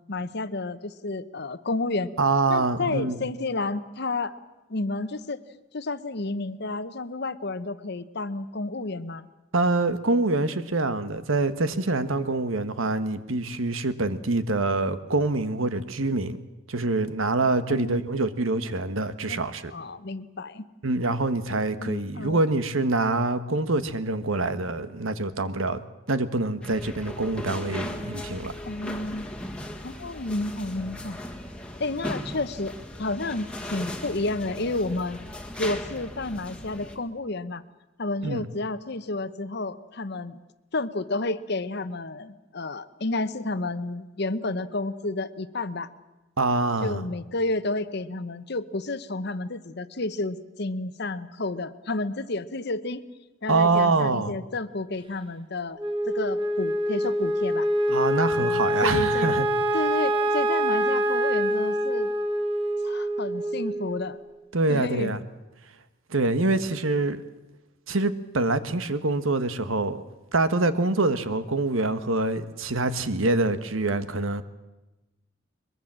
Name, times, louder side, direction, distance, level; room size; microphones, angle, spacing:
voice 1, 0.1-2.1 2.5-4.3 4.7-5.4 5.7-9.3 17.7-18.0 19.2-19.4 19.7-20.7 21.8-22.4 28.6-29.3 29.8-31.2 31.8-35.2 35.6-37.6 38.0-40.4 40.7-45.9 46.8-53.0 53.4-55.8 56.1-57.7 58.4-59.3 59.7-62.1 62.8-64.2 64.7-65.1, left 2 dB, 55° left, 0.9 m, -31 dB
voice 2, 2.2-3.2 9.5-16.4 16.7-19.7 20.8-25.8 26.1-28.5 38.2-38.5 46.4-47.0 53.5-54.3 57.9-59.5 64.5-65.2 66.1-67.2 67.9-70.0 70.3-74.4, right 2 dB, 85° right, 1.3 m, -25 dB
sound 1, 26.6-37.0, left 1 dB, 5° left, 1.7 m, -37 dB
Wind instrument woodwind instrument, 55.8-64.2, equal, 25° right, 1.8 m, -25 dB
22.5 x 22.0 x 7.6 m
head